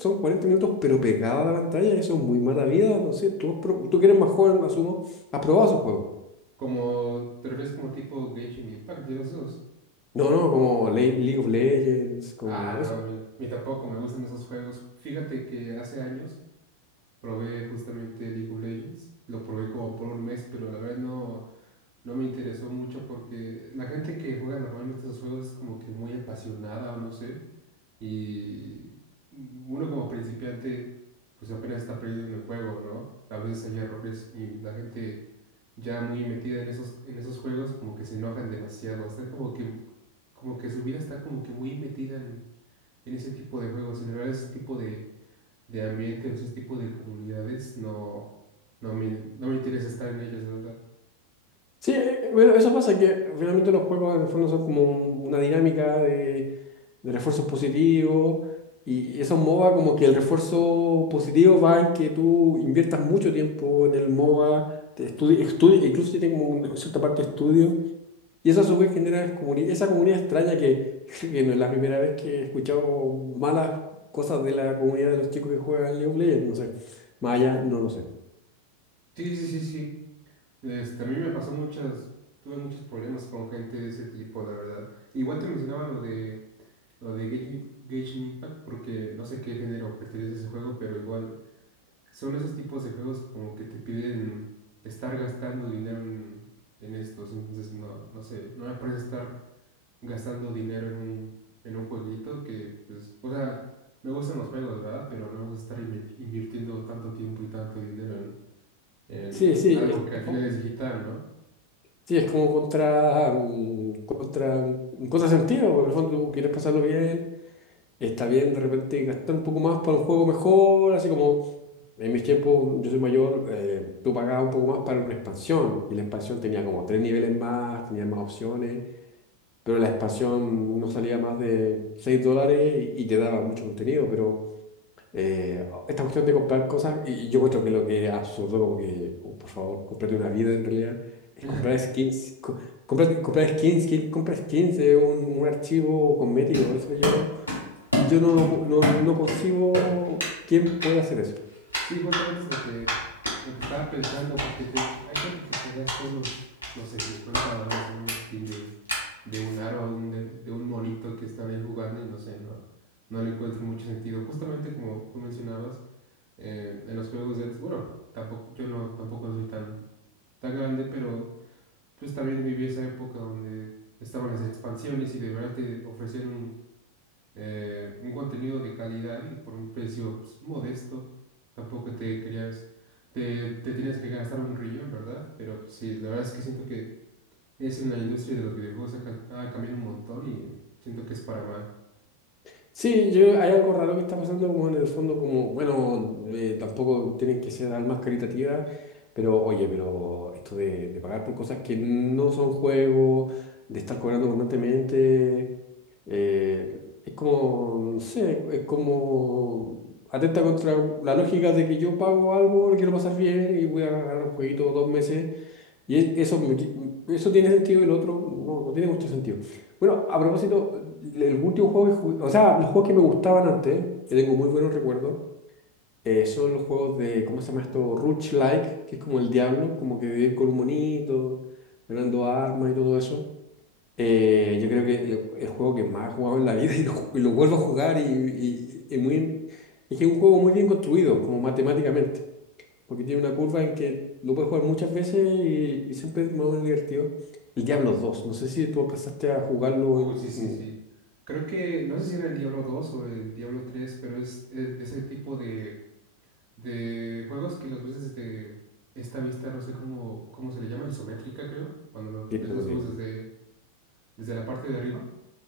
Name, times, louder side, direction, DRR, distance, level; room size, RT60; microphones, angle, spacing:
voice 1, 0.0-5.0 5.3-6.0 10.1-12.9 51.8-56.4 57.0-58.4 58.9-64.6 65.0-67.7 68.4-70.8 71.1-73.7 74.1-76.7 77.2-78.0 109.3-109.9 112.1-117.2 118.0-121.4 122.0-128.8 129.7-134.4 135.1-141.0 141.6-142.1 142.4-142.5 142.9-147.3 148.0-150.2 150.5-151.3 192.8-198.6 199.2-203.2 203.7-205.5 206.1-206.7 207.2-209.7 210.1-215.3 215.9-223.9 224.1-225.1 226.0-228.6 229.0-231.4 231.9-233.2 234.0-239.3 239.9-242.1 242.9-244.0 244.2-247.1 247.6-250.1 250.4-250.6 262.4-262.8, left 4 dB, 25° left, 3 dB, 0.5 m, -23 dB
voice 2, 6.6-9.6 12.4-16.4 17.2-21.4 22.0-27.4 28.0-29.0 29.3-30.9 31.4-35.2 35.8-39.8 40.4-42.4 43.1-45.1 45.7-48.2 48.8-50.8 79.1-80.0 80.6-82.0 82.4-86.4 87.0-91.4 92.1-94.5 94.8-96.4 96.8-99.3 100.0-101.3 101.6-103.6 104.0-108.3 109.1-111.2 141.4-141.9 151.8-152.9 153.4-156.4 156.7-158.8 159.2-162.6 163.1-165.8 166.4-169.8 170.4-171.3 172.0-173.7 174.0-176.5 177.3-181.1 181.6-182.6 183.1-186.9 187.6-191.7 249.9-250.8 251.3-255.8 256.6-258.6 259.0-263.3 264.2-265.1, right 3 dB, 35° right, -2 dB, 0.5 m, -34 dB
Run, 146.5-147.6 147.9-149.4 149.7-150.3 150.7-150.9 151.7-155.2 155.5-155.6 155.8-156.3 156.6-157.4 157.7-157.8 158.1-158.2 158.4-158.5 158.9-159.0 159.3-159.6, equal, 85° left, 0.6 m, -27 dB
3.2 x 2.7 x 2.3 m, 0.91 s
figure-of-eight pair, 90°, 0 cm